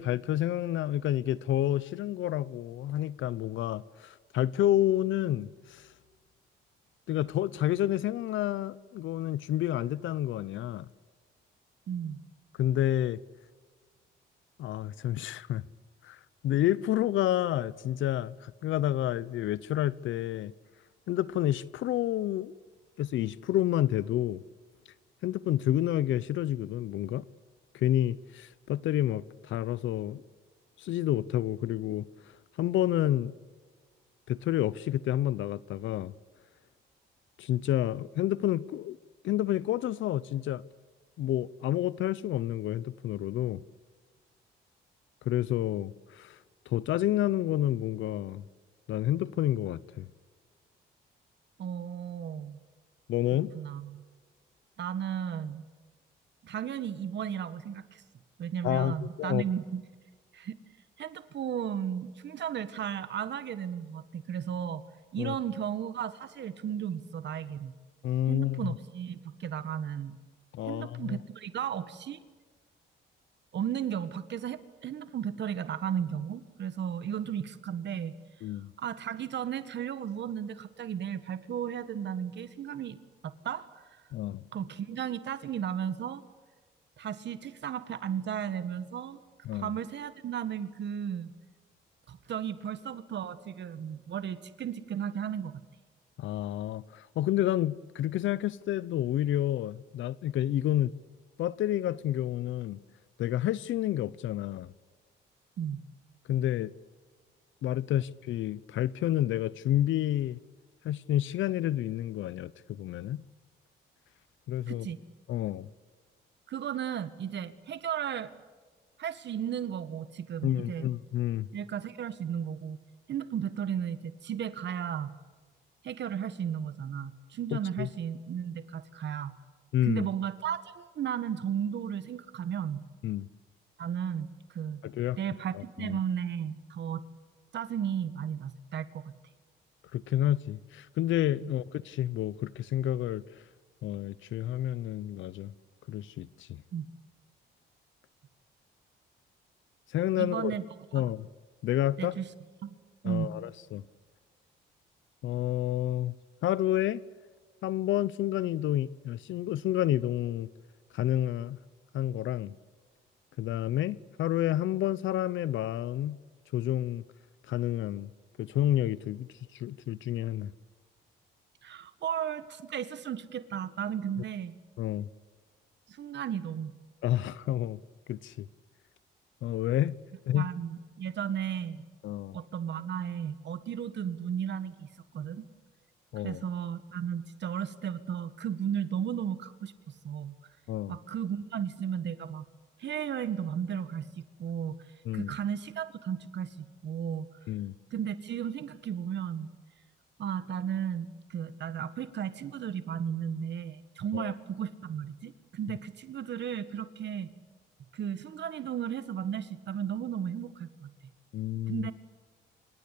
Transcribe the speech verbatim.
발표 생각나, 그러니까 이게 더 싫은 거라고 하니까 뭔가 발표는 그러니까 더 자기 전에 생각난 거는 준비가 안 됐다는 거 아니야. 음. 근데 아 잠시만. 근데 일 퍼센트가 진짜 가끔 가다가 이제 외출할 때 핸드폰에 십 퍼센트에서 이십 퍼센트만 돼도 핸드폰 들고 나가기가 싫어지거든. 뭔가 괜히 배터리 막 닳아서 쓰지도 못하고, 그리고 한 번은 배터리 없이 그때 한 번 나갔다가 진짜 핸드폰을 꺼- 핸드폰이 꺼져서 진짜 뭐 아무것도 할 수가 없는 거야, 핸드폰으로도. 그래서 더 짜증나는 거는 뭔가 난 핸드폰인 것 같아. 어, 너는? 그렇구나. 나는 당연히 이 번이라고 생각했어. 아, 왜냐면 어, 나는 핸드폰 충전을 잘 안 하게 되는 것 같아. 그래서 어, 이런 경우가 사실 종종 있어, 나에게는. 핸드폰 음, 없이 밖에 나가는, 핸드폰 아, 배터리가 없이 없는 경우, 밖에서 헤- 핸드폰 배터리가 나가는 경우. 그래서 이건 좀 익숙한데, 음, 아, 자기 전에 자려고 누웠는데 갑자기 내일 발표해야 된다는 게 생각이 났다? 어, 그럼 굉장히 짜증이 나면서 다시 책상 앞에 앉아야 되면서 그 어, 밤을 새야 된다는 그 걱정이 벌써부터 지금 머리를 지끈지끈하게 하는 것 같아. 아, 어, 근데 난 그렇게 생각했을 때도 오히려 나, 그러니까 이거는 배터리 같은 경우는 내가 할 수 있는 게 없잖아. 음, 근데 말했다시피 발표는 내가 준비할 수 있는 시간이라도 있는 거 아니야, 어떻게 보면은. 그래서 그치? 어, 그거는 이제 해결할 수 있는 거고, 지금 음, 이제 음, 음, 내일까지 해결할 수 있는 거고, 핸드폰 배터리는 이제 집에 가야 해결을 할 수 있는 거잖아. 충전을 할 그치? 수 있는 데까지 가야. 근데 음, 뭔가 짜증나는 정도를 생각하면 음, 나는 그 발표야? 내일 어, 발표 어. 때문에 더 짜증이 많이 날 것 같아. 그렇긴 하지. 근데 어, 그치. 뭐 그렇게 생각을 어, 애초에 하면은 맞아. 그럴 수 있지. 음. 생각나는 거, 이번에 너가 어, 내가 할까? 내줄 수 있어? 어, 응. 알았어. 어, 하루에 한 번 순간 이동, 순간 이동 가능한 거랑, 그 다음에 하루에 한 번 사람의 마음 조종 가능한 그 조종력이 둘, 둘, 둘 중에 하나. 헐, 진짜 있었으면 좋겠다. 나는 근데 어, 순간이동. 아, 어, 그치. 어, 왜? 왜? 약간 예전에 어, 어떤 만화에 어디로든 문이라는 게 있었거든. 어, 그래서 나는 진짜 어렸을 때부터 그 문을 너무너무 갖고 싶었어. 어, 막 그 문만 있으면 내가 막 해외여행도 맘대로 갈 수 있고, 그 음, 가는 시간도 단축할 수 있고. 음, 근데 지금 생각해보면, 아, 나는 그, 나는 아프리카에 친구들이 많이 있는데 어, 정말 보고 싶단 말이지. 근데 그 친구들을 그렇게 그 순간이동을 해서 만날 수 있다면 너무너무 행복할 것 같아. 근데 음,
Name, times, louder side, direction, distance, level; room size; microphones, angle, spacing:
voice 1, 0.0-5.9 7.1-10.9 12.6-13.2 14.6-15.6 16.0-20.5 21.1-22.5 23.0-24.4 25.2-27.2 27.7-30.2 30.8-33.3 34.3-36.1 37.4-39.0 39.2-40.6 41.2-43.6 45.2-48.4 48.9-50.1 53.1-53.5 58.6-59.4 65.2-65.4 68.0-68.8 70.5-71.2 78.4-78.7 84.1-84.4 89.4-89.7 96.2-100.9 101.4-102.8 103.2-104.7 106.3-106.7 107.6-110.4 110.8-113.2 114.5-114.9 115.3-115.7 120.4-121.5 127.5-127.9 129.7-130.1 133.0-133.3 134.8-135.2 135.5-136.0 139.9-143.4 143.8-145.5 145.9-146.6 149.9-150.5 150.9-151.3 151.6-152.1 153.0-153.8 155.2-156.1 156.4-157.0 157.6-160.5 160.9-161.6 161.9-162.6 163.4-166.2 166.5-167.0 167.5-168.1 168.4-170.5 174.8-175.1 177.0-177.8 178.1-178.5 179.4-180.0 180.3-180.5 182.0-182.4 186.1-186.4 190.7-190.9 195.0-195.3 197.5-197.7 204.1-204.3 205.7-205.8 211.3-211.9, left 12 dB, 75° left, 0.7 m, -29 dB
voice 2, 11.9-12.2 51.6-52.6 53.3-54.0 54.8-55.6 56.4-58.0 58.4-59.8 60.3-60.5 61.0-64.8 65.1-67.7 68.3-70.2 70.7-72.2 73.5-78.1 78.8-83.0 83.2-84.0 84.5-86.2 87.0-89.2 89.5-91.3 92.1-95.5 105.6-105.8 114.7-115.0 116.5-118.3 119.0-120.9 121.5-122.8 123.1-125.1 125.8-129.3 129.9-132.8 133.8-134.8 135.2-137.0 137.5-139.1 146.7-146.9 150.2-150.6 152.0-152.2 152.6-152.7 153.0-153.3 171.6-174.5 175.9-176.7 180.3-181.8 182.3-184.9 185.1-185.4 186.2-190.4 190.9-192.4 192.8-194.8 195.1-197.3 197.9-199.5 200.2-207.3 207.9-210.9 211.7-211.9, right 9 dB, 60° right, 1.6 m, -34 dB
27.0 x 25.0 x 8.4 m
cardioid pair, 90°, 20 cm